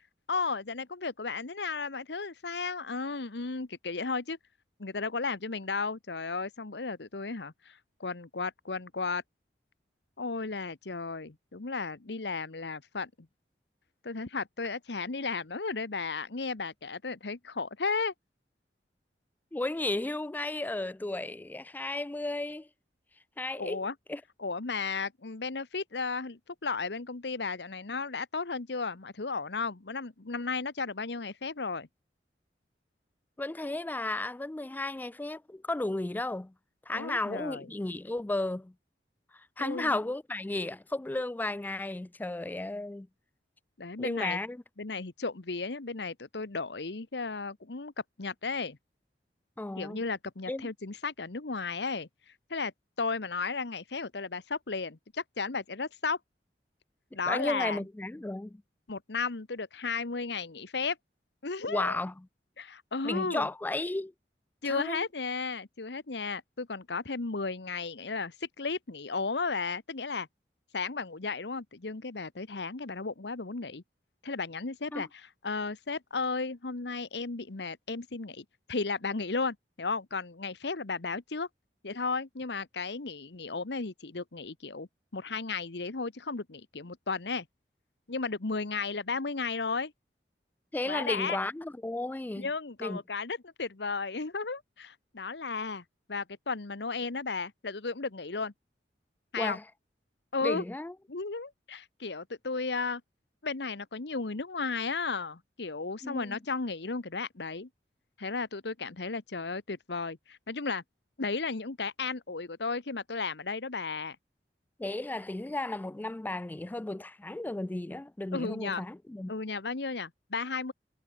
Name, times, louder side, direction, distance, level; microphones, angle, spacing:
voice 1, 0.3-4.4 4.8-9.2 10.2-13.1 14.0-18.1 23.6-23.9 24.4-31.9 36.9-37.7 39.6-40.0 43.8-44.4 44.8-47.9 48.2-48.8 49.8-52.1 52.5-52.7 53.0-56.2 57.1-57.8 58.9-61.0 61.4-62.0 62.6-63.5 64.6-70.3 70.7-73.8 74.2-81.5 81.8-87.4 88.1-89.9 90.9-91.4 92.4-95.8 96.1-98.5 99.3-99.6 100.3-100.6 101.1-103.0 103.4-107.7 108.2-110.8 111.2-114.2 118.3-118.8 119.3-120.7, left 4 dB, 70° left, 1.1 m, -34 dB
voice 2, 19.5-22.7 23.4-23.8 24.1-24.2 33.4-36.5 36.9-38.7 39.3-43.1 44.0-44.6 49.6-50.0 50.5-50.7 57.3-58.6 61.7-62.3 63.0-64.1 64.6-65.0 74.9-75.1 90.7-92.5 92.8-93.0 99.4-99.6 100.4-100.9 106.0-106.4 114.8-119.3, left 2 dB, 10° left, 0.3 m, -34 dB
head